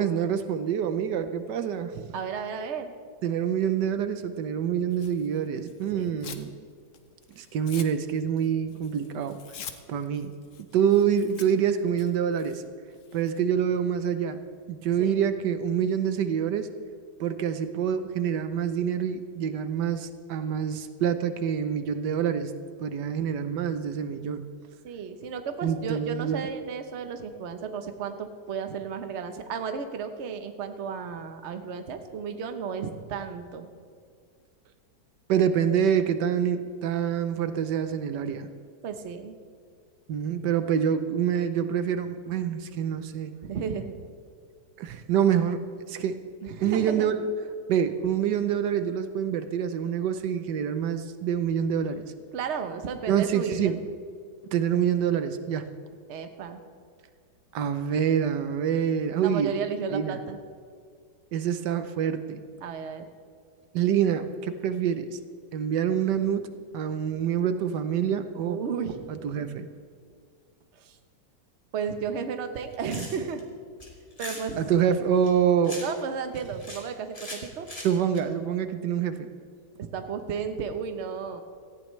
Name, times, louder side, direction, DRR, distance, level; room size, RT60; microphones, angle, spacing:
voice 1, 0.0-2.1 3.2-6.6 7.4-9.4 9.9-10.3 10.7-12.6 13.1-14.4 14.7-16.7 17.2-22.5 22.8-24.4 25.6-26.5 35.3-38.5 40.1-43.3 44.8-45.6 45.9-46.2 46.6-47.3 47.7-52.1 53.1-53.8 54.5-55.7 57.5-59.5 59.9-60.2 61.3-62.4 63.7-65.2 65.5-68.6 69.1-69.7 74.6-75.8 77.8-79.3, right 8 dB, 80° right, 10 dB, 1.3 m, -26 dB
voice 2, 2.1-2.9 5.9-6.1 14.9-15.2 24.8-33.7 38.8-39.3 43.4-44.0 46.4-47.1 52.3-53.8 56.1-56.6 59.2-60.4 62.6-63.0 68.4-69.0 70.7-71.0 71.7-73.4 74.2-74.7 75.8-77.7 79.8-81.4, right 6 dB, 50° right, 7 dB, 1.1 m, -33 dB
Tearing, 4.9-6.5 6.9-13.4, left 8 dB, 55° left, 1.1 m, -46 dB
sound 1, 72.6-73.4 73.8-74.4 75.2-76.0 76.3-76.9 77.1-78.2, left 1 dB, 20° left, 2.2 m, -40 dB
18.0 x 14.5 x 3.2 m, 2.2 s
omnidirectional pair, 1.9 m